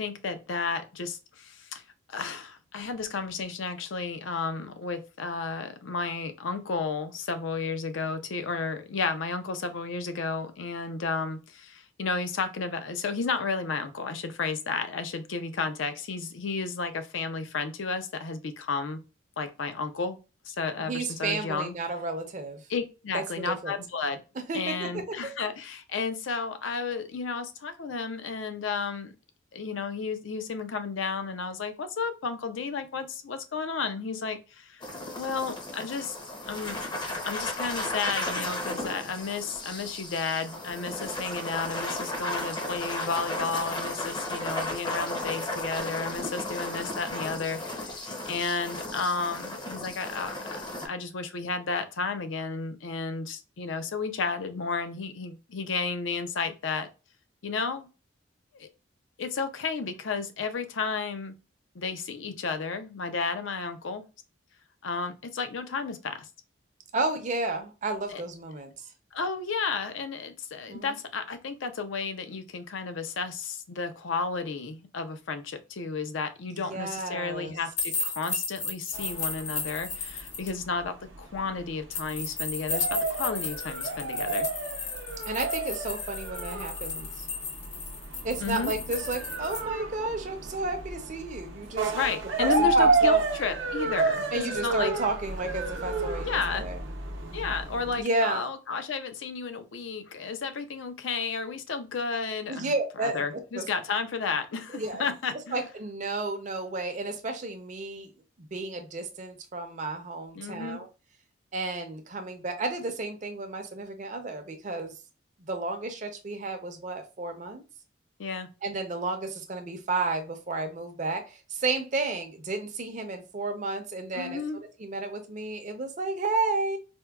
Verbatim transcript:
think that that just, uh, I had this conversation actually um, with uh, my uncle several years ago too, or yeah, my uncle several years ago. And, um, you know, he's talking about, so he's not really my uncle. I should phrase that. I should give you context. He's, he is like a family friend to us that has become like my uncle. So uh, he's family, not a relative. Exactly, not by blood. And and so I was, you know, I was talking with him, and um, you know, he was he was seeming coming down, and I was like, "What's up, Uncle D? Like, what's what's going on?" And he's like, "Well, I just I'm I'm just kind of sad, you know, because I, I miss I miss you, Dad. I miss us hanging out. I miss us going to play volleyball. I miss us, you know, being around the face together. I miss us doing this, that, and the other." And um, he's like, I, I, I just wish we had that time again. And, you know, so we chatted more, and he, he, he gained the insight that, you know, it, it's okay, because every time they see each other, my dad and my uncle, um, it's like no time has passed. Oh, yeah. I love those moments. Oh, yeah. And it's, mm-hmm. that's, I think that's a way that you can kind of assess the quality of a friendship too, is that you don't yes. necessarily have to constantly see one another, because it's not about the quantity of time you spend together. It's about the quality of time you spend together. And I think it's so funny when that happens. It's mm-hmm. not like this, like, oh my gosh, I'm so happy to see you. You just right. And then there's no guilt trip either. And you just start like, talking like as if I saw you. Yeah. Yeah, or like, yeah. oh gosh, I haven't seen you in a week. Is everything okay? Are we still good? Yeah, brother, that, who's got time for that? Yeah, it's like no, no way. And especially me being a distance from my hometown mm-hmm. and coming back. I did the same thing with my significant other, because the longest stretch we had was what, four months? Yeah. And then the longest is going to be five before I move back. Same thing. Didn't see him in four months. And then mm-hmm. as soon as he met up with me, it was like, hey.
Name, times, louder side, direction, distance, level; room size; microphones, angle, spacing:
voice 1, 0.0-1.8 2.1-19.0 19.4-20.2 20.5-21.7 22.7-24.2 24.5-29.1 29.5-34.9 35.2-36.2 36.5-36.8 37.2-50.3 50.8-56.9 57.4-57.9 58.5-58.7 59.2-61.3 61.7-64.0 64.8-66.3 68.1-68.2 69.1-84.5 88.4-88.7 91.9-94.9 96.2-96.7 97.3-102.7 103.0-105.7 110.4-110.8 118.2-118.5 124.1-124.6, left 4 dB, 80° left, 0.5 m, -32 dB
voice 2, 20.9-22.6 23.1-23.7 24.5-25.3 66.9-68.7 70.7-71.0 76.5-77.5 85.3-87.2 88.2-91.9 92.4-93.2 94.3-96.8 98.0-98.4 102.5-103.6 104.7-105.0 105.5-108.1 108.4-110.9 111.5-114.9 115.5-117.6 118.6-124.4 124.8-126.8, right 2 dB, 40° right, 0.5 m, -32 dB
sound 1, 34.8-50.8, left 1 dB, 25° left, 0.6 m, -34 dB
sound 2, 77.8-80.5 81.9-89.6, left 4 dB, 60° left, 0.9 m, -34 dB
fire truck short siren and horn blasts, 78.9-98.0, right 3 dB, 80° right, 0.6 m, -31 dB
4.3 x 2.1 x 2.3 m
head